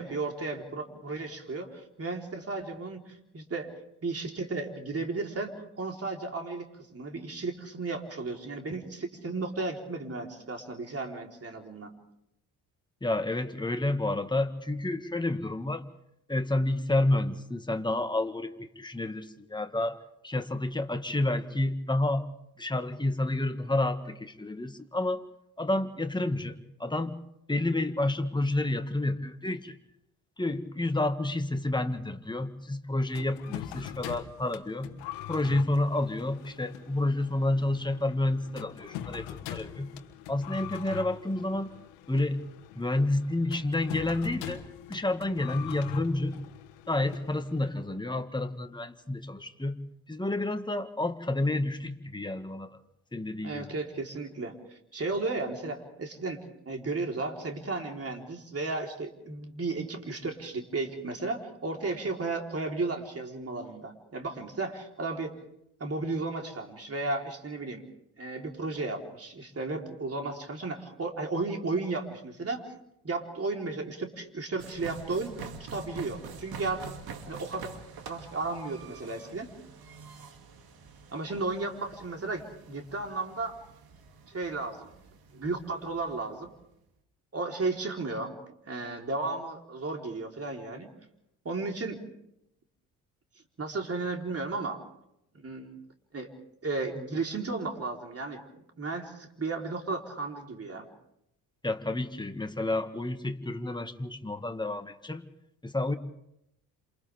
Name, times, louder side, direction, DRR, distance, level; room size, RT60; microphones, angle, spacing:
voice 1, 0.0-3.7 4.0-11.9 53.4-65.3 65.8-67.8 68.2-72.6 73.0-75.5 75.7-76.9 77.3-77.8 78.0-79.5 81.1-83.6 84.3-84.9 85.3-86.5 87.3-88.3 88.7-90.9 91.4-92.0 93.6-94.8 95.3-95.7 96.1-96.3 96.6-100.9, right 3 dB, 30° right, 2 dB, 3.8 m, -34 dB
voice 2, 13.0-15.8 16.3-20.0 20.2-22.3 22.6-25.2 25.6-27.2 27.5-29.8 30.4-34.9 35.3-39.9 40.3-41.7 42.1-42.4 42.8-44.6 44.9-46.4 46.9-49.8 50.1-52.7 53.1-53.7 101.6-105.3 105.6-106.0, left 2 dB, 10° left, 7 dB, 1.9 m, -30 dB
sound 1, 33.1-47.8, left 11 dB, 70° left, 1.6 m, -43 dB
sound 2, 74.6-86.6, right 5 dB, 55° right, 2.6 m, -46 dB
29.5 x 27.5 x 3.5 m, 0.79 s
hypercardioid pair, 55°, 44 cm